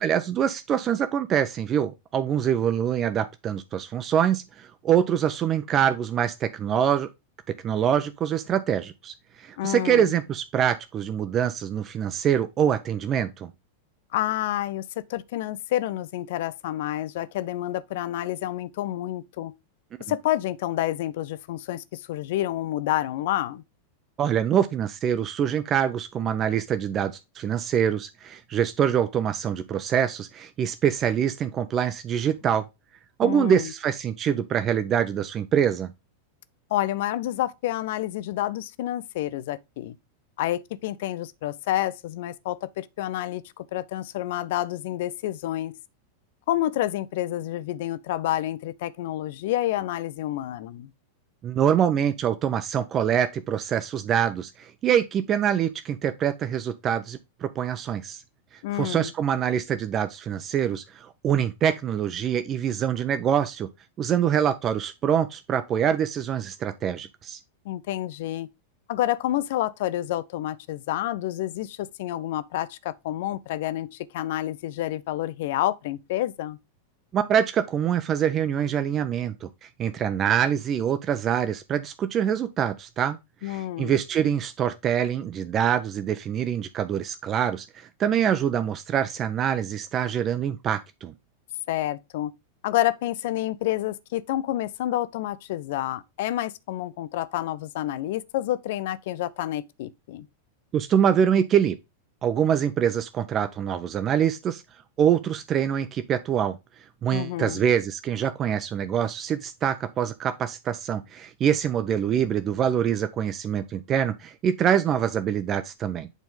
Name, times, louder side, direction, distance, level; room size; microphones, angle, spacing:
voice 1, 0.0-7.1 7.6-13.5 24.2-32.6 33.2-35.9 51.4-58.2 58.7-63.7 64.0-67.4 77.1-83.2 83.4-91.1 100.7-101.8 102.2-104.6 105.0-106.6 107.0-116.1, right 9 dB, 30° right, 0.5 m, -25 dB
voice 2, 9.6-10.1 14.1-19.5 20.1-23.6 33.2-33.7 36.7-39.9 40.4-45.7 46.5-50.9 58.6-59.1 67.6-68.5 68.9-76.6 83.4-83.9 91.7-92.3 92.6-100.3 107.1-107.6, left 14 dB, 55° left, 0.5 m, -29 dB
8.0 x 4.4 x 3.5 m
figure-of-eight pair, 90°, 0 cm